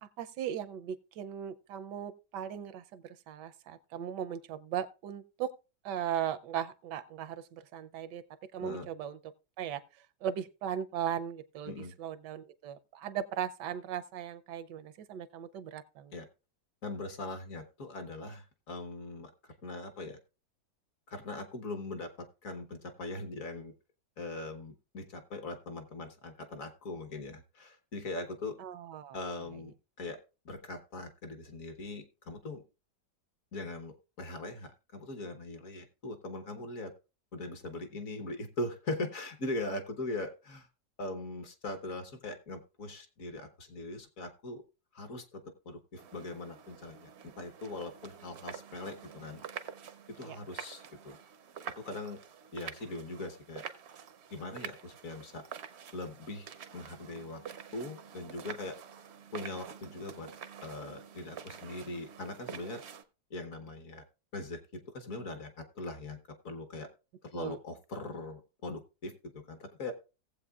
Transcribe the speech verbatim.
Apa sih yang bikin kamu paling ngerasa bersalah saat kamu mau mencoba untuk, eee, nggak nggak nggak harus bersantai deh, tapi kamu Heeh, mencoba untuk, apa ya, lebih pelan-pelan gitu, lebih mhm, slow down gitu. Ada perasaan rasa yang kayak gimana sih sampai kamu tuh berat banget? iya. Nah, bersalahnya tuh adalah, mmm, karena apa ya, karena aku belum mendapatkan pencapaian yang, mmm, dicapai oleh teman-teman seangkatan aku mungkin ya. Jadi kayak aku tuh, Oh, mmm, baik. kayak berkata ke diri sendiri, "Kamu tuh jangan leha-leha, kamu tuh jangan leyeh-leyeh, tuh teman kamu lihat, udah bisa beli ini, beli itu." Jadi kayak aku tuh ya, mmm, secara tidak langsung kayak nge-push diri aku sendiri supaya aku harus tetap produktif bagaimanapun caranya, entah itu walaupun hal-hal sepele gitu kan, itu Iya. harus gitu. Aku kadang ya sih bingung juga sih kayak, gimana ya aku supaya bisa lebih menghargai waktu dan juga kayak punya waktu juga buat, eee, diri aku sendiri. Karena kan sebenarnya yang namanya rezeki itu kan sebenarnya udah ada yang ngatur lah ya, nggak perlu kayak terlalu Betul. over produktif gitu kan. Tapi kayak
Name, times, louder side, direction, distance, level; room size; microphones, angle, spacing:
voice 1, 0.0-5.5 5.8-16.2 28.6-29.2 50.2-50.4 67.3-67.6, right 9 dB, 80° right, 1.3 m, -38 dB
voice 2, 16.8-20.2 21.1-23.7 24.2-28.6 29.1-30.2 30.4-32.6 33.5-36.9 37.3-40.7 41.0-44.6 44.9-49.4 50.1-51.2 51.7-52.2 52.5-53.6 54.3-55.4 55.9-56.5 56.7-57.4 57.7-58.8 59.3-60.3 60.6-62.8 63.3-64.0 64.3-66.2 66.4-66.9 67.2-69.9, left 2 dB, 55° left, 1.4 m, -41 dB
sound 1, 46.0-63.0, right 8 dB, 55° right, 0.7 m, -47 dB
17.5 x 7.8 x 2.4 m
omnidirectional pair, 1.9 m